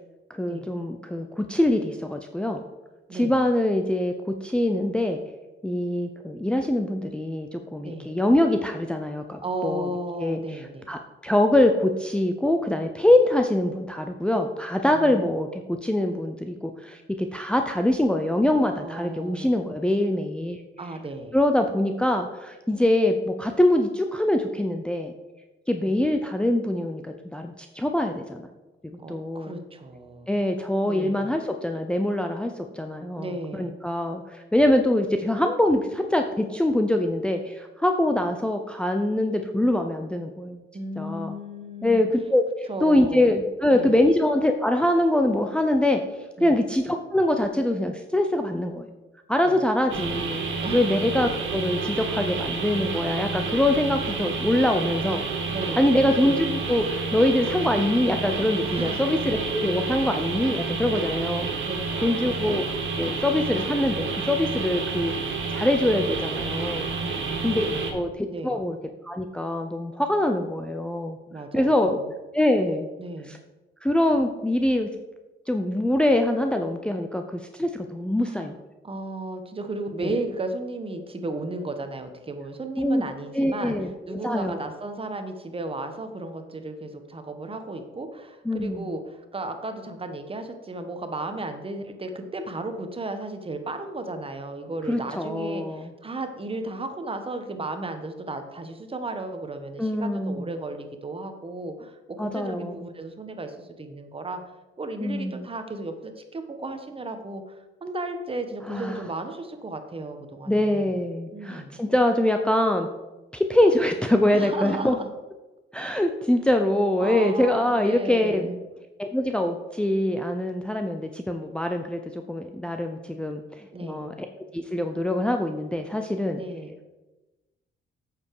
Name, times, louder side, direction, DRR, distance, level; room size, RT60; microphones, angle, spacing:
voice 1, 0.3-2.6 3.1-4.1 4.4-5.2 5.6-9.9 10.2-10.4 10.9-20.6 21.3-25.1 25.7-28.4 28.8-29.6 30.3-40.6 41.0-41.3 41.8-46.0 46.4-48.9 49.3-50.4 50.7-55.3 55.8-61.5 62.0-62.7 63.0-66.9 67.4-68.8 69.0-71.2 71.5-72.0 72.3-72.9 73.3-73.4 73.8-74.9 75.5-78.6 80.0-80.1 82.8-83.0 83.3-84.6 88.5-88.9 94.9-95.9 99.8-100.5 102.2-102.8 105.0-105.4 108.7-109.0 110.5-112.9 113.3-115.0 115.7-118.6 119.0-124.1 124.5-126.4, left 1 dB, 5° left, 5 dB, 0.7 m, -24 dB
voice 2, 9.4-10.9 14.8-15.3 18.8-19.5 20.8-21.4 25.8-26.0 29.0-30.3 30.8-31.3 33.1-33.7 40.7-42.1 42.7-43.3 43.7-44.0 46.4-46.6 49.4-49.7 50.6-50.9 55.5-56.0 58.7-59.1 61.6-62.4 66.9-68.0 68.3-68.6 71.3-72.1 73.0-73.4 78.2-78.5 78.8-104.4 104.8-111.0 111.3-111.8 114.3-115.1 117.0-118.6 123.7-124.1 126.4-126.7, right 2 dB, 30° right, 7 dB, 1.3 m, -34 dB
sound 1, 49.9-67.9, right 4 dB, 75° right, 2.1 m, -30 dB
8.5 x 6.9 x 4.8 m, 1.1 s
cardioid pair, 90°, 20 cm